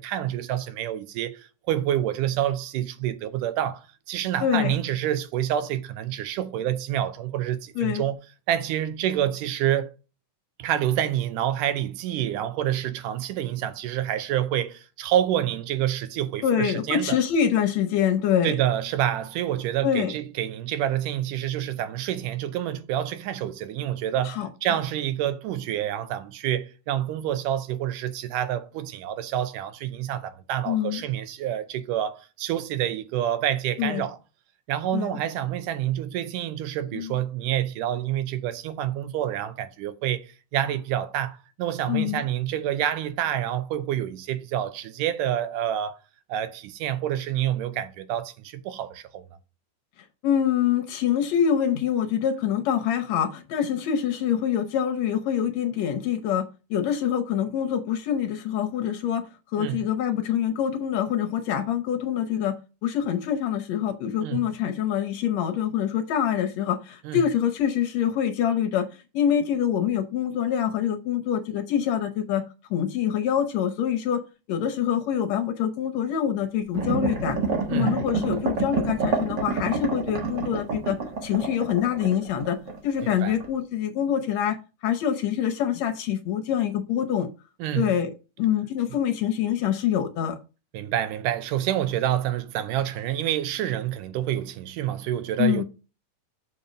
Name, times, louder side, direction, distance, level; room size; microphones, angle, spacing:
voice 1, 0.0-8.2 8.5-9.9 10.6-17.2 18.4-34.2 34.7-46.0 46.3-49.2 59.6-59.8 64.2-64.5 67.0-67.2 77.7-77.9 83.0-83.4 87.6-87.9 90.7-95.6, right 11 dB, 90° right, 2.3 m, -28 dB
voice 2, 4.4-4.8 7.7-8.0 16.4-18.5 19.8-20.1 24.2-24.5 30.7-31.0 33.8-34.0 34.9-35.2 36.9-37.2 41.9-42.2 50.2-59.3 59.5-62.6 62.8-68.9 69.1-72.4 72.7-74.2 74.5-77.4 77.7-82.6 82.8-84.6 84.8-87.3 87.7-88.1 88.4-90.4 95.4-95.6, left 9 dB, 70° left, 1.8 m, -25 dB
sound 1, 76.7-83.1 83.4-83.5, right 4 dB, 45° right, 1.6 m, -28 dB
6.9 x 4.3 x 5.0 m
omnidirectional pair, 3.6 m